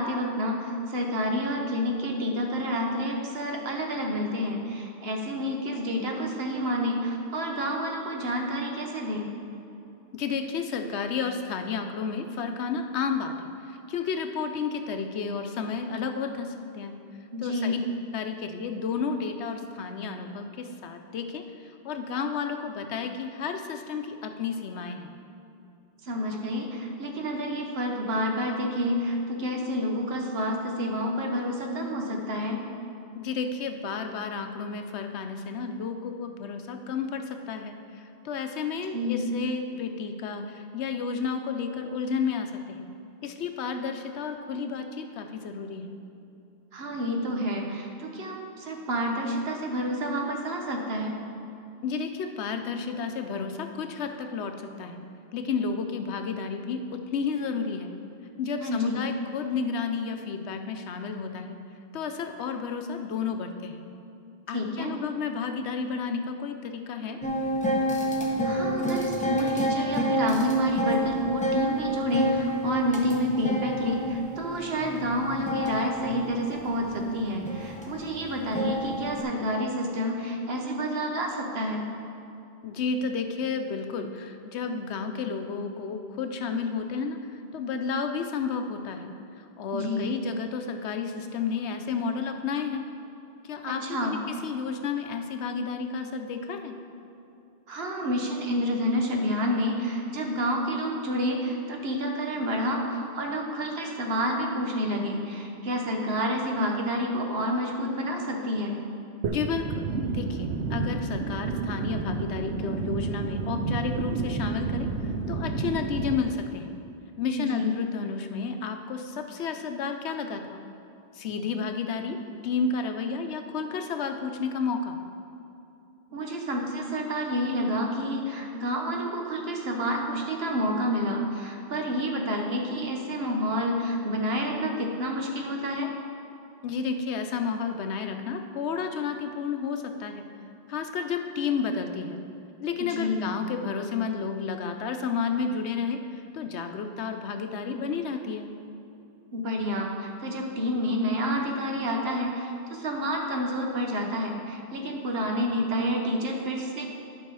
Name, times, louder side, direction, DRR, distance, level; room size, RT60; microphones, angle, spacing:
voice 1, 0.0-9.3 17.3-17.8 26.0-32.6 38.9-39.2 46.7-51.2 58.6-59.0 64.5-64.9 68.4-81.8 89.7-90.1 93.7-94.1 97.7-108.8 117.4-117.8 126.1-135.9 142.8-143.3 149.3-156.8, equal, 65° right, 1 dB, 1.2 m, -29 dB
voice 2, 10.1-13.3 13.7-16.9 17.4-17.8 18.1-21.4 21.8-25.1 33.1-42.9 43.2-46.0 51.8-55.0 55.3-57.9 58.4-61.6 61.9-63.8 64.5-67.2 82.6-87.2 87.5-89.1 89.6-92.8 93.4-96.7 109.3-114.9 115.3-116.7 117.2-120.6 121.1-122.2 122.4-125.0 136.6-140.2 140.7-142.2 142.6-148.5, left 5 dB, 90° left, 6 dB, 1.0 m, -31 dB
sound 1, 67.2-79.2, right 1 dB, 10° left, 0.8 m, -29 dB
sound 2, 109.2-116.2, right 4 dB, 85° right, 0.9 m, -30 dB
11.0 x 5.4 x 4.7 m, 2.7 s
omnidirectional pair, 1.1 m